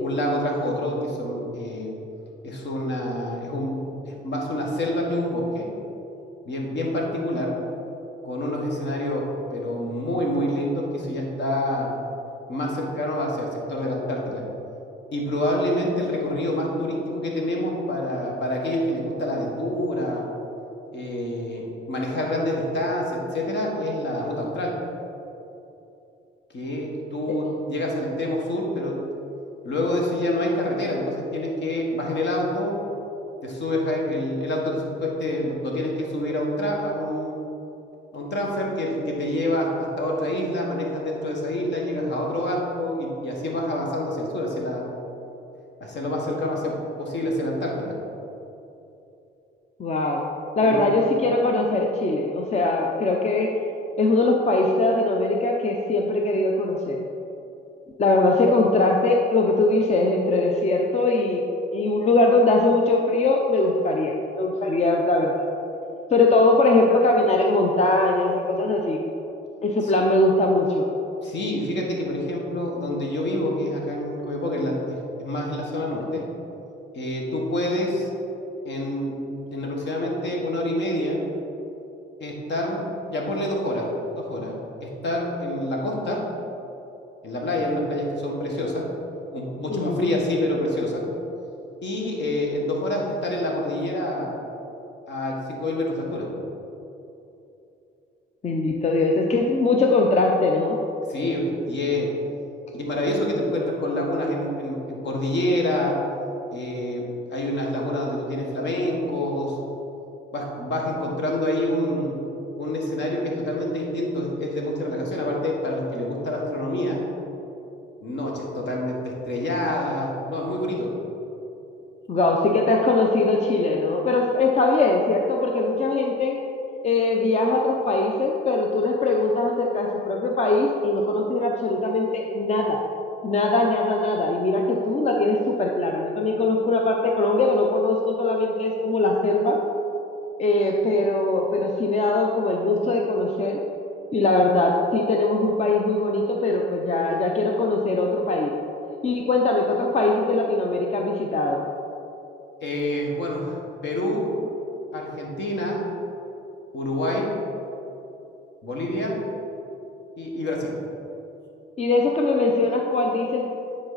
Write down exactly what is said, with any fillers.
un lago tras otro, que son, eh, es una, es un, es más una selva que un bosque, bien, bien particular, con unos escenarios, pero muy, muy lindos, que eso ya está más cercano hacia el sector de la Antártida. Y probablemente el recorrido más turístico que tenemos para, para aquellos que les gusta la aventura, eh, manejar grandes distancias, etcétera, es la ruta austral. Que tú llegas al extremo sur, pero luego de eso ya no hay carretera, entonces tienes que bajar el auto, te subes a el, el auto este, lo tienes que subir a un, tra, a un, a un transfer que, que te lleva hasta otra isla, manejas dentro de esa isla, llegas a otro barco y, y así vas avanzando hacia el sur, hacia, la, hacia lo más cercano hacia, posible hacia la Antártida. Wow, la verdad yo sí quiero conocer Chile, o sea, creo que es uno de los países de Latinoamérica que siempre he querido conocer. La verdad, ese contraste, lo que tú dices, entre desierto y, y un lugar donde hace mucho frío, me gustaría, me gustaría, la verdad. Sobre todo, por ejemplo, caminar en montañas y cosas así. Ese plan me gusta mucho. Sí, fíjate que, por ejemplo, donde yo vivo, que es acá en Copiapó, que es, la, es más en la zona norte, eh, tú puedes, en, en aproximadamente una hora y media, estar, ya ponle dos horas, dos horas, estar en la costa, en la playa, unas playas que son preciosas, mucho más frías sí, pero preciosas, y eh, en dos horas estar en la cordillera a cinco mil metros de altura. Bendito Dios, es que es mucho contraste, ¿no? Sí, y, eh, y para eso que te encuentras con lagunas en, en, en cordillera, eh, hay unas lagunas donde tú tienes flamencos, vas, vas encontrando ahí un, un escenario que es totalmente distinto, es de mucha relajación, aparte para los que les gusta la astronomía, noches totalmente estrelladas, no, es muy bonito. Wow, sí que te has conocido Chile, ¿no? Pero está bien, ¿cierto? Porque mucha gente eh, viaja a otros países, pero tú les preguntas acerca de su propio país y no conocen absolutamente nada. Nada, nada, nada. Y mira que tú la tienes súper clara. Yo también conozco una parte de Colombia que no conozco, solamente es como la selva, eh, pero, pero sí me ha dado como el gusto de conocer. Y la verdad, sí tenemos un país muy bonito, pero pues ya, ya quiero conocer otro país. Y cuéntame, ¿qué otros países de Latinoamérica has visitado? Eh, bueno, Perú, Argentina, Uruguay, Bolivia y, y Brasil. Y de esos que me mencionas, ¿cuál dices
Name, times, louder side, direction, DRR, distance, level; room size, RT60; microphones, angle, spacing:
voice 1, 0.0-1.9 2.4-3.8 4.1-5.7 6.5-7.5 8.2-9.2 9.5-11.9 12.5-14.4 15.1-20.2 20.9-24.7 26.5-28.9 29.6-32.8 33.4-37.4 38.1-44.8 45.8-46.7 47.0-47.9 50.6-50.9 69.8-69.9 71.2-76.2 76.9-78.1 78.6-79.1 79.5-81.2 82.2-86.2 87.2-88.8 89.3-91.0 91.8-94.3 95.1-96.3 101.1-102.1 102.7-105.9 106.5-107.0 107.3-109.5 110.3-112.2 112.6-117.0 118.0-120.9 152.6-154.3 154.9-155.8 156.7-157.3 158.6-159.1 160.2-160.7, left 1 dB, 60° left, -1 dB, 1.5 m, -27 dB
voice 2, 49.8-50.2 50.6-53.5 54.0-57.0 58.0-61.4 61.7-65.5 66.1-69.0 69.6-70.9 89.7-90.1 98.4-100.8 122.1-126.3 126.8-132.8 133.2-139.6 140.4-143.6 144.1-148.5 149.0-151.6 161.8-163.5, left 2 dB, 35° left, 1 dB, 0.6 m, -21 dB
9.5 x 4.1 x 4.0 m, 2.8 s
cardioid pair, 90°, 20 cm